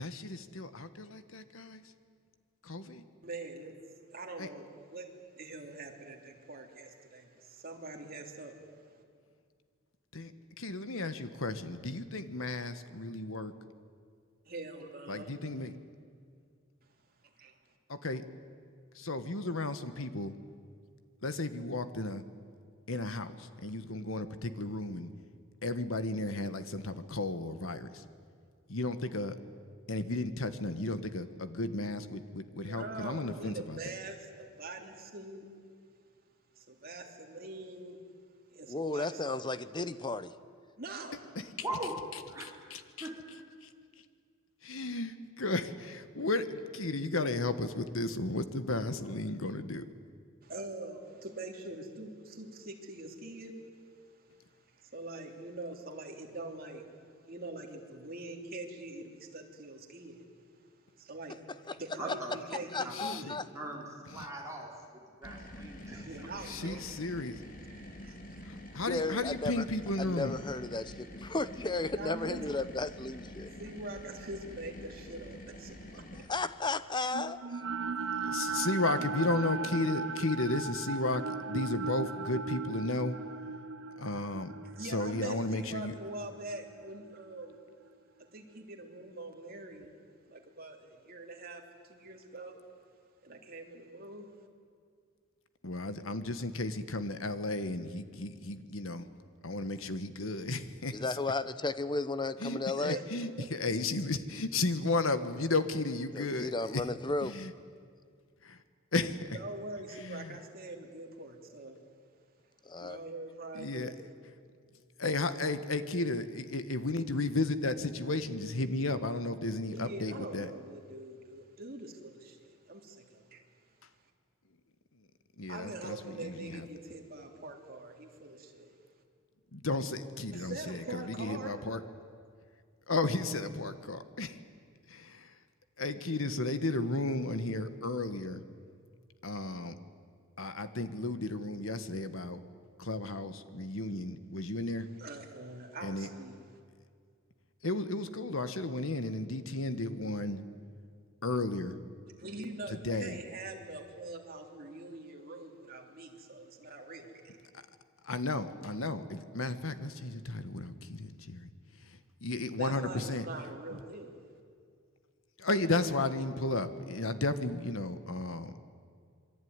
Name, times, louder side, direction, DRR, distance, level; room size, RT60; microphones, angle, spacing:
voice 1, 0.0-1.8 2.6-3.0 4.4-4.5 10.1-10.3 10.6-13.5 15.1-15.7 17.9-18.2 18.9-20.3 21.2-22.2 22.9-25.1 25.6-28.0 28.7-29.3 29.9-33.8 42.4-43.1 44.6-49.9 62.9-63.3 64.1-64.3 66.5-67.4 68.5-70.3 78.3-83.2 84.0-84.5 84.9-85.9 95.6-99.1 99.4-101.2 102.4-106.9 107.2-107.5 108.4-108.6 108.9-109.4 110.0-110.4 113.5-113.9 115.0-120.5 125.4-126.0 126.2-126.6 129.5-131.8 132.9-134.4 134.9-135.3 135.8-138.4 139.2-139.7 140.4-142.4 142.8-144.9 145.8-146.1 147.6-150.4 151.2-151.8 152.7-153.2 158.0-161.5 162.2-163.2 165.4-168.5, left 2 dB, 85° left, 11 dB, 1.4 m, -34 dB
voice 2, 3.2-3.7 4.1-5.1 5.4-8.7 14.4-15.3 17.4-17.6 32.6-35.5 36.5-38.0 38.5-39.4 40.8-41.2 50.4-53.5 54.0-56.9 57.2-60.2 61.0-63.4 65.9-67.0 67.6-68.3 72.0-72.5 73.5-76.3 84.6-87.6 88.3-89.9 90.3-92.6 93.2-94.3 102.8-103.5 109.3-111.8 112.8-114.0 119.7-123.4 125.5-128.7 130.3-131.5 145.0-146.4 152.2-157.3 162.6-164.2, right 2 dB, 45° right, 2 dB, 3.3 m, -44 dB
voice 3, 38.7-40.3 61.7-61.8 62.7-63.4 68.9-69.6 70.1-73.5 76.3-77.6 100.9-103.0 106.1-107.4 112.7-113.0, left 3 dB, 20° left, 14 dB, 0.8 m, -34 dB
voice 4, 41.6-41.9 42.3-42.4 43.0-43.1 62.0-62.3 62.8-62.9 63.5-66.3, right 2 dB, 15° right, -2 dB, 4.8 m, -40 dB
sound 1, 65.2-76.4, left 1 dB, 40° left, 2.7 m, -47 dB
sound 2, 77.1-87.3, right 4 dB, 80° right, 0.9 m, -37 dB
27.0 x 22.5 x 9.7 m, 2.1 s
head